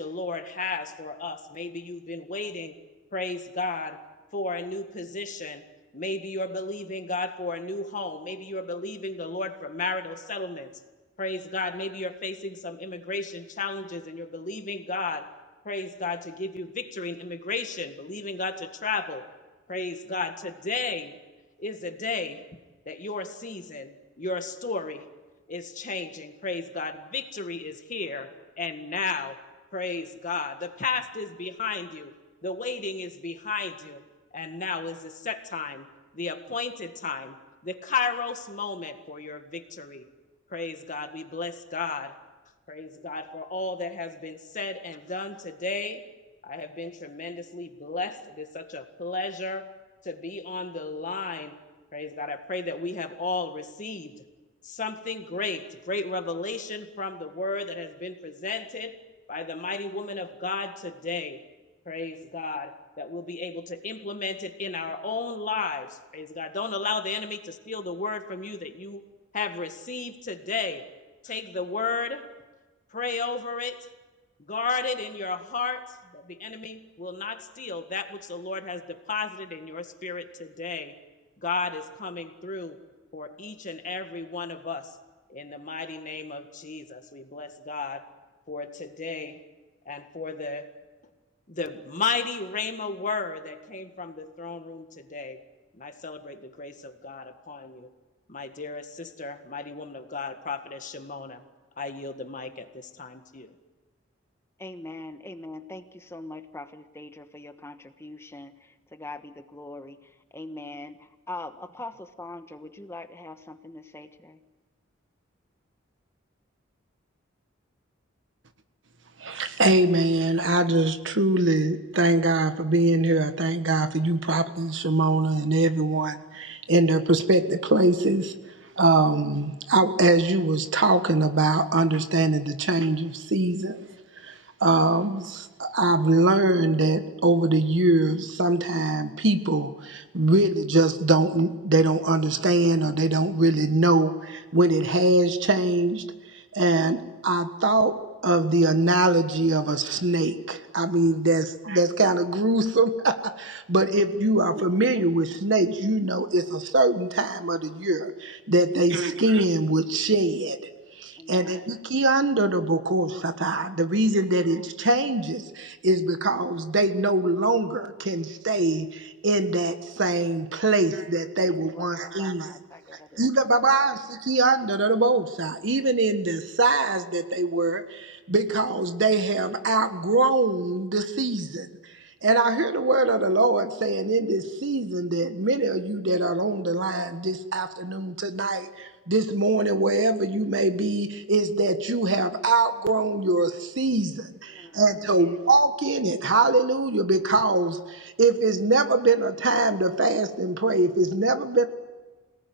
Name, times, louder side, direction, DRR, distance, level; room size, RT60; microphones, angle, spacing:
voice 1, 0.0-2.8 3.1-4.0 4.3-5.6 5.9-10.7 11.2-15.3 15.6-19.3 19.7-21.2 21.6-22.5 22.9-25.1 25.5-28.3 28.6-29.4 29.7-32.2 32.4-34.0 34.3-37.4 37.6-40.1 40.5-42.2 42.7-46.0 46.4-49.7 50.0-51.6 51.9-54.2 54.6-59.0 59.3-61.4 61.9-69.0 69.3-70.9 71.2-72.3 72.9-73.8 74.4-80.9 81.4-82.8 83.1-84.9 85.3-88.1 88.5-89.4 89.9-90.7 91.5-95.4 95.8-97.9 98.3-101.4 101.8-103.5, left 3 dB, 40° left, 7 dB, 1.7 m, -33 dB
voice 2, 104.6-110.0 110.3-114.4 158.7-158.9 161.2-161.6 163.9-164.0 171.5-173.2 194.5-195.4, left 2 dB, 15° left, 9 dB, 1.2 m, -42 dB
voice 3, 119.2-128.3 128.8-133.9 134.2-134.3 134.6-146.0 146.5-160.6 161.0-172.5 173.2-181.8 182.2-201.7, right 2 dB, 70° right, 9 dB, 1.5 m, -23 dB
27.0 x 18.5 x 9.5 m, 1.3 s
head